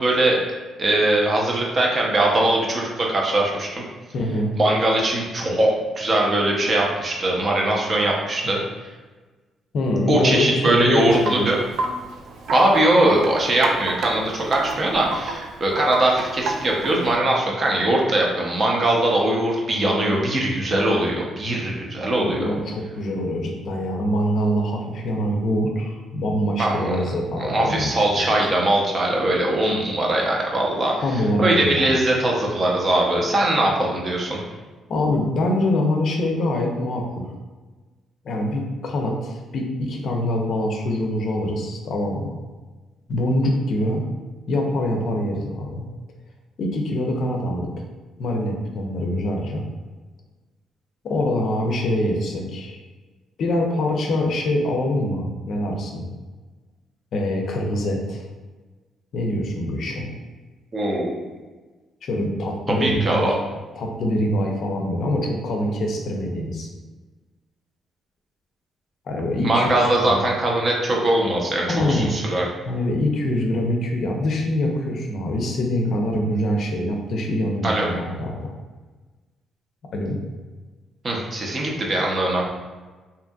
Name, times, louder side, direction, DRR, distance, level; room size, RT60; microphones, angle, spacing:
voice 1, 0.0-0.4 0.8-3.8 4.6-8.6 10.1-11.6 12.5-22.5 26.6-26.9 27.4-34.4 60.7-61.2 62.7-63.3 69.4-72.4 77.6-77.9 81.0-82.4, right 1 dB, 40° right, -2 dB, 0.6 m, -21 dB
voice 2, 4.1-4.5 8.4-8.5 9.7-11.5 22.2-28.4 31.0-31.9 34.9-37.3 38.2-42.3 43.1-44.0 44.5-45.9 46.6-47.7 48.2-49.6 51.0-52.8 53.4-56.1 57.1-58.2 59.1-60.1 62.0-63.3 63.8-66.7 69.1-70.2 71.7-72.2 72.6-78.5 79.9-80.2, left 1 dB, 65° left, 1 dB, 0.5 m, -24 dB
Wind chime, 11.0-17.2, right 3 dB, 70° right, 0.3 m, -31 dB
2.7 x 2.5 x 2.3 m, 1.3 s
cardioid pair, 90°, 0 cm